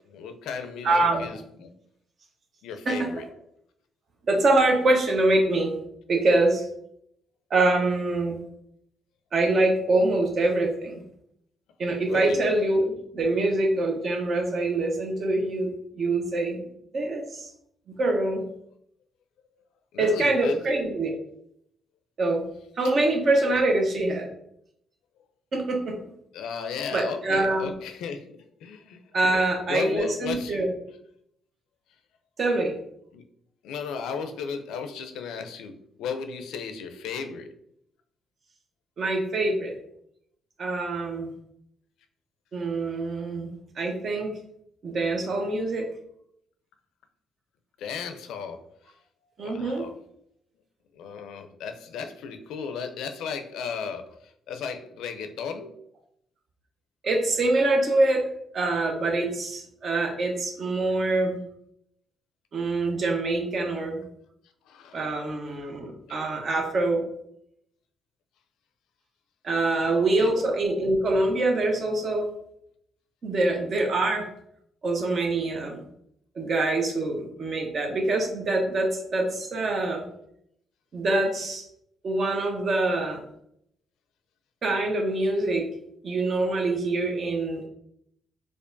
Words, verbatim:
What kind of music is Um, your favorite? that's a hard question to make me because um, I like almost everything. You know, if I Really? tell you the music or genres I listen to, you you will say this girl. It's Really? kind of What? crazy. So, how many personalities she had? Uh, yeah. But Okay. um, Okay. uh, I what? What? listen What's? to. Tell me. No, no. I was gonna. I was just gonna ask you. What would you say is your favorite? My favorite. Um, mm, I think dancehall music. Dance hall. Wow. Mm-hmm. Uh, that's that's pretty cool. That, that's like uh, that's like reggaeton. It's similar to it, uh, but it's uh, it's more mm, Jamaican or um, uh, Afro. Uh, we It, also in, in Colombia. There's also there there are also many um, guys who make that because that that's that's uh, that's one of the kind of music you normally hear in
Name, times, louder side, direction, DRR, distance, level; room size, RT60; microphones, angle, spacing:
voice 1, 0.1-1.7 2.6-3.3 12.1-12.4 19.9-20.7 26.3-29.0 29.3-29.4 29.7-30.7 33.1-33.2 33.6-37.5 47.8-48.6 49.4-49.9 50.9-54.1 54.5-55.7 64.7-65.1 69.7-70.3, left 6 dB, 85° left, 7 dB, 0.4 m, -35 dB
voice 2, 0.8-1.3 2.9-3.1 4.3-5.7 6.1-6.7 7.5-8.4 9.3-11.0 11.8-16.7 16.9-17.5 18.0-18.4 20.0-21.2 22.2-22.4 22.8-24.3 25.5-26.0 26.9-27.7 29.1-30.7 32.4-32.7 39.0-39.7 40.6-41.3 42.5-43.5 43.8-44.3 44.8-45.9 49.4-49.9 57.0-58.3 58.5-61.4 62.5-64.0 64.9-67.0 69.4-72.3 73.2-74.3 74.8-75.8 76.4-80.0 80.9-81.6 82.0-83.2 84.6-85.7 86.0-87.7, right 2 dB, 50° right, 3 dB, 0.8 m, -24 dB
4.5 x 2.4 x 2.6 m, 0.74 s
cardioid pair, 90°, 0 cm